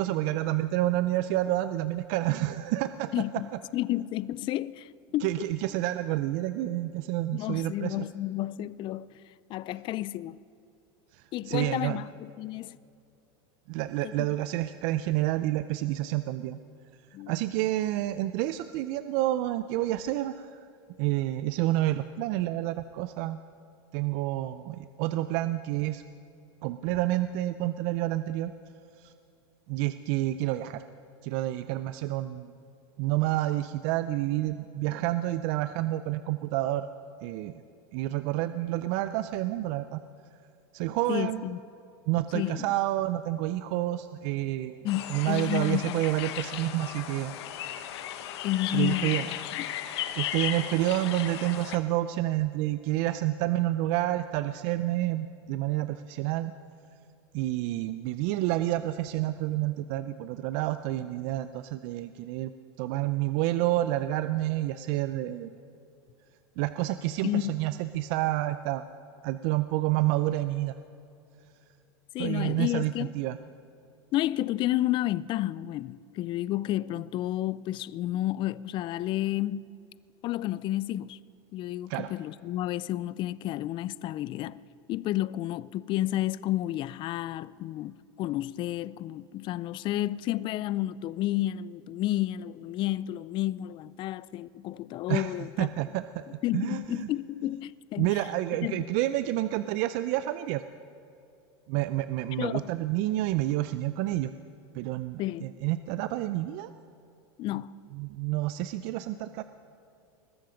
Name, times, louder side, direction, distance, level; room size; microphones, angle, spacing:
voice 1, 0.0-3.4 5.2-8.0 11.1-12.0 13.7-16.6 17.3-20.6 21.0-23.4 23.9-26.0 26.6-28.5 29.0-29.1 29.7-30.8 31.2-32.5 33.0-36.9 37.2-37.6 37.9-40.0 40.7-41.5 42.1-47.4 48.7-49.3 50.2-56.5 57.3-62.5 62.8-65.6 66.6-68.8 69.2-70.7 72.2-73.4 81.9-82.1 95.1-97.1 98.0-100.6 101.7-104.3 104.7-106.7 107.9-109.4, right 15 dB, 60° right, 0.5 m, -29 dB
voice 2, 3.1-5.3 7.3-9.1 9.5-10.4 11.3-12.8 14.0-14.3 17.1-17.3 41.1-41.6 42.3-42.7 44.8-46.0 48.4-49.7 67.2-67.6 72.1-73.1 74.1-79.7 80.2-81.2 81.5-84.6 84.9-95.7 96.4-98.2 98.6-98.9 102.4-102.6 105.2-105.5 107.4-107.7, left 14 dB, 35° left, 0.4 m, -31 dB
sound 1, 44.9-51.8, left 11 dB, 80° left, 1.1 m, -36 dB
21.0 x 13.5 x 5.2 m
supercardioid pair, 125°, 14 cm